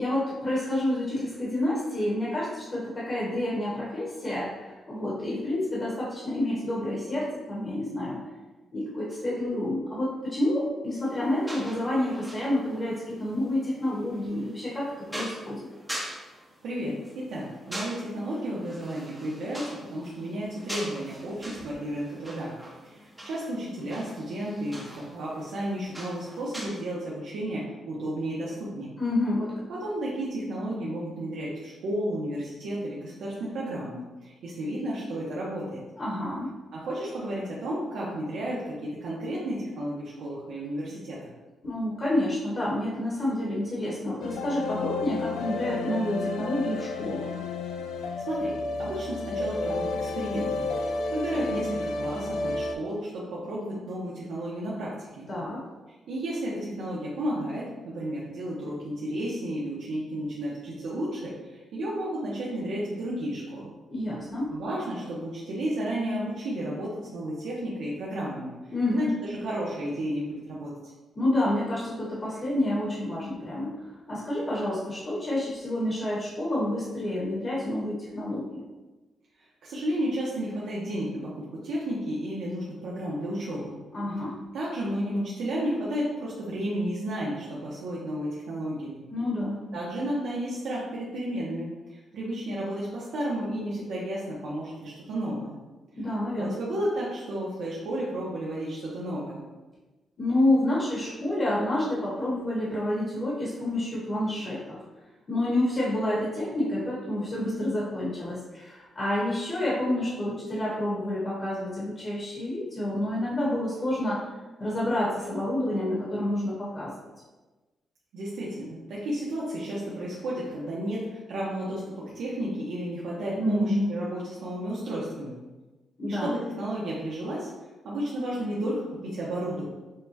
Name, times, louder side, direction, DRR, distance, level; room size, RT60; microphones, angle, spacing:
voice 1, 0.0-8.2 8.7-15.6 29.0-29.6 36.0-36.5 41.6-47.3 55.3-55.6 63.9-64.6 68.7-69.1 71.1-78.6 83.9-84.4 89.1-89.7 96.0-96.6 100.2-104.8 105.3-114.3 114.6-116.9 123.3-124.0 126.0-126.3, left 1 dB, 30° left, -7 dB, 1.1 m, -29 dB
sound 1, 11.0-26.7, right 1 dB, 5° right, 0.7 m, -43 dB
voice 2, 16.6-22.5 22.8-28.9 29.7-35.8 36.7-41.2 48.3-50.7 51.1-55.3 56.1-63.7 64.5-68.5 68.9-70.7 79.6-83.8 84.5-89.0 89.7-95.6 96.4-99.4 118.1-125.3 126.1-127.5 127.8-129.6, right 1 dB, 75° right, -6 dB, 0.7 m, -32 dB
sound 2, 44.2-52.8, left 3 dB, 85° left, 0.4 m, -31 dB
6.5 x 2.2 x 2.8 m, 1.2 s
wide cardioid pair, 175°, 0 cm